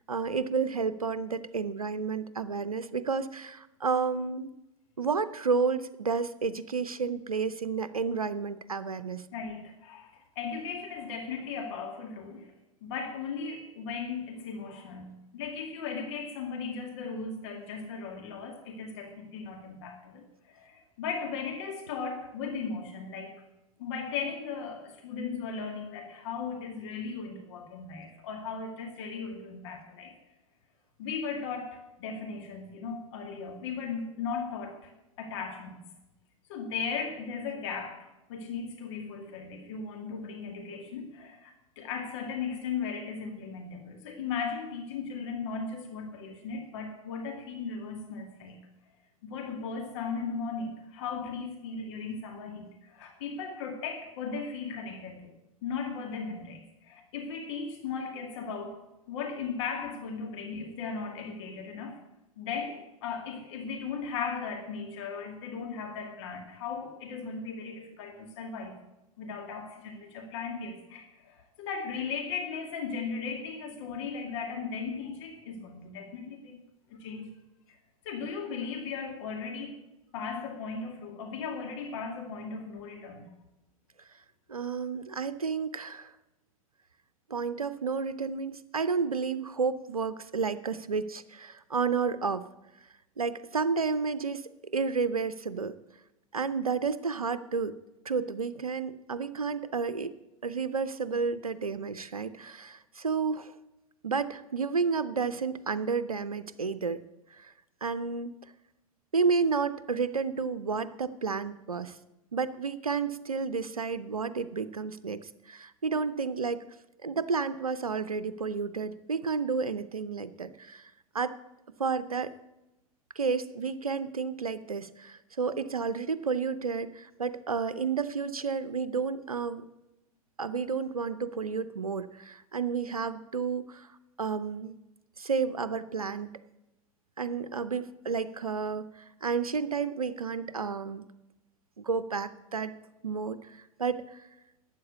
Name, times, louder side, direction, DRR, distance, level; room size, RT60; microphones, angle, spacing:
voice 1, 0.1-4.5 5.0-9.3 84.5-86.1 87.3-92.5 93.2-94.4 94.7-95.7 96.3-97.7 98.0-100.1 100.4-103.5 104.0-107.0 107.3-107.5 107.8-108.3 109.1-112.0 112.3-116.6 117.0-120.9 121.1-121.4 121.8-122.3 123.2-129.7 130.4-133.9 134.2-134.8 135.2-136.3 137.2-141.0 141.8-142.7 143.0-144.3, right 5 dB, 85° right, 13 dB, 0.6 m, -31 dB
voice 2, 9.3-12.5 12.8-23.3 23.8-30.2 31.0-34.9 35.2-35.8 36.5-48.6 49.2-55.3 55.6-58.8 59.1-62.0 62.4-68.8 69.2-76.6 76.9-77.3 78.0-79.8 80.1-83.3, left 5 dB, 55° left, 3 dB, 2.2 m, -37 dB
12.5 x 8.9 x 8.2 m, 0.95 s
figure-of-eight pair, 90°, 18 cm